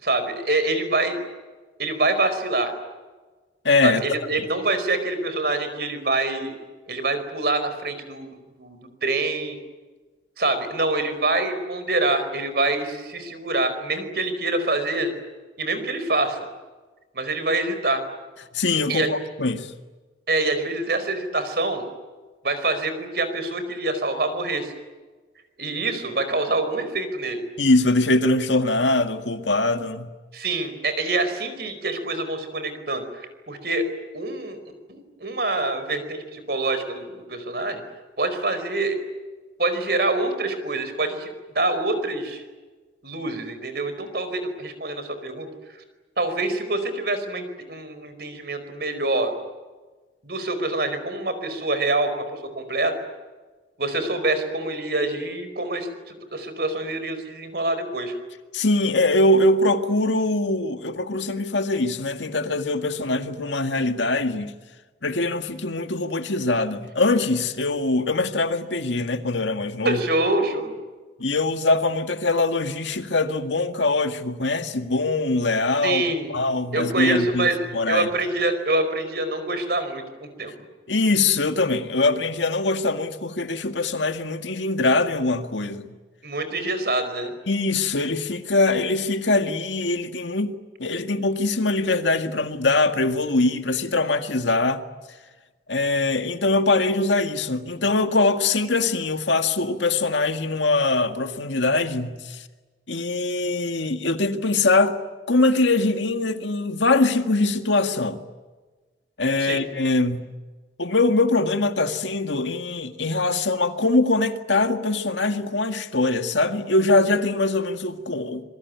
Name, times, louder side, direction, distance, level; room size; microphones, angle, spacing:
voice 1, 0.0-1.2 1.8-2.7 3.8-6.5 6.9-9.6 10.4-15.1 15.6-16.4 17.1-18.0 18.9-19.1 20.3-21.8 22.4-24.7 25.6-27.4 30.3-33.9 34.1-34.6 34.9-37.8 38.2-39.0 39.6-41.3 41.5-42.4 43.0-45.5 46.2-49.3 50.2-52.9 53.8-55.9 56.3-58.1 69.8-70.7 75.8-76.3 76.7-80.5 86.2-87.3 109.4-109.6, right 2 dB, 60° right, 4.8 m, -25 dB
voice 2, 3.6-4.0 18.5-19.7 27.6-30.1 58.5-64.5 65.0-70.0 71.2-76.0 76.3-78.1 80.9-85.9 87.5-94.8 95.7-102.4 102.9-105.0 105.3-108.2 109.2-110.3 110.8-118.5, left 2 dB, 90° left, 2.0 m, -22 dB
26.5 x 23.0 x 9.5 m
head